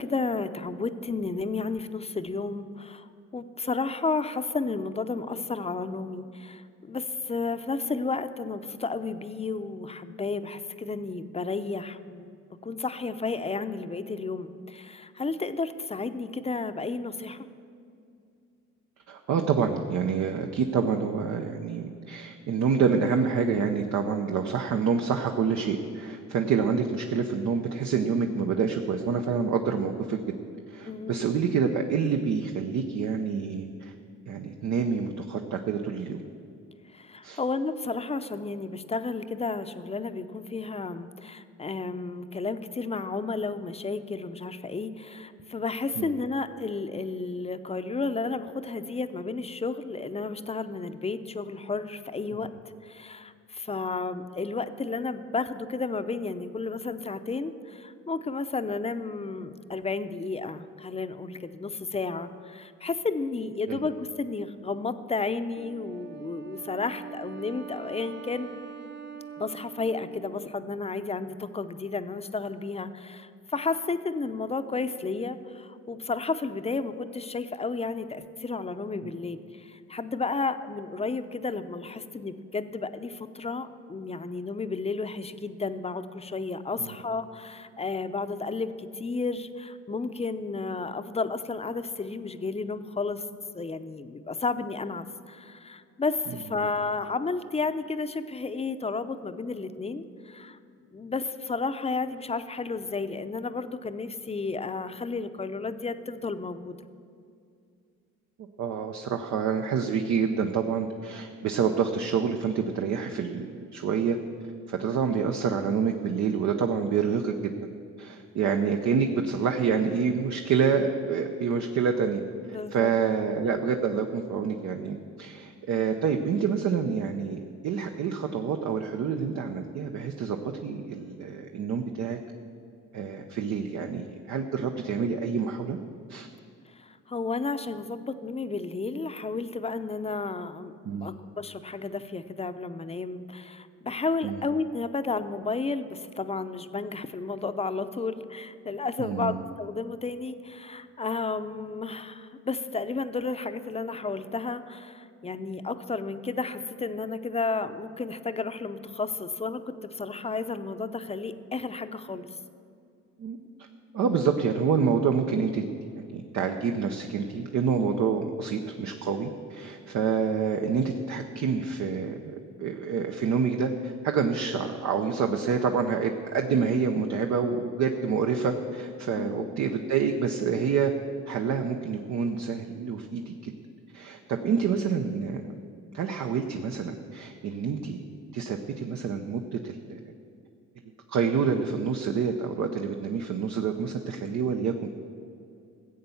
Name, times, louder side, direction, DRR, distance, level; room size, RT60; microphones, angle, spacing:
voice 1, 0.0-12.4 12.6-17.5 30.9-31.2 36.9-52.5 52.8-68.5 69.4-93.2 93.5-100.6 100.9-106.8 122.5-122.9 136.8-140.7 141.0-162.3 179.1-179.5, left 4 dB, 20° left, 10 dB, 0.6 m, -32 dB
voice 2, 19.1-30.3 30.7-33.9 34.3-36.2 37.2-37.4 46.0-46.1 63.7-63.8 86.8-86.9 108.6-114.2 114.7-117.5 118.0-122.2 122.5-132.2 132.9-135.8 136.1-136.3 140.8-141.1 144.2-144.4 149.0-149.4 163.2-163.4 163.9-165.6 166.1-180.9 181.3-183.5 183.9-185.4 185.9-188.0 188.3-190.0 191.1-194.9, right 6 dB, 70° right, 5 dB, 0.8 m, -27 dB
Wind instrument woodwind instrument, 65.6-71.0, right 8 dB, 35° right, 1.0 m, -43 dB
15.0 x 8.0 x 7.0 m, 2.4 s
cardioid pair, 90°, 30 cm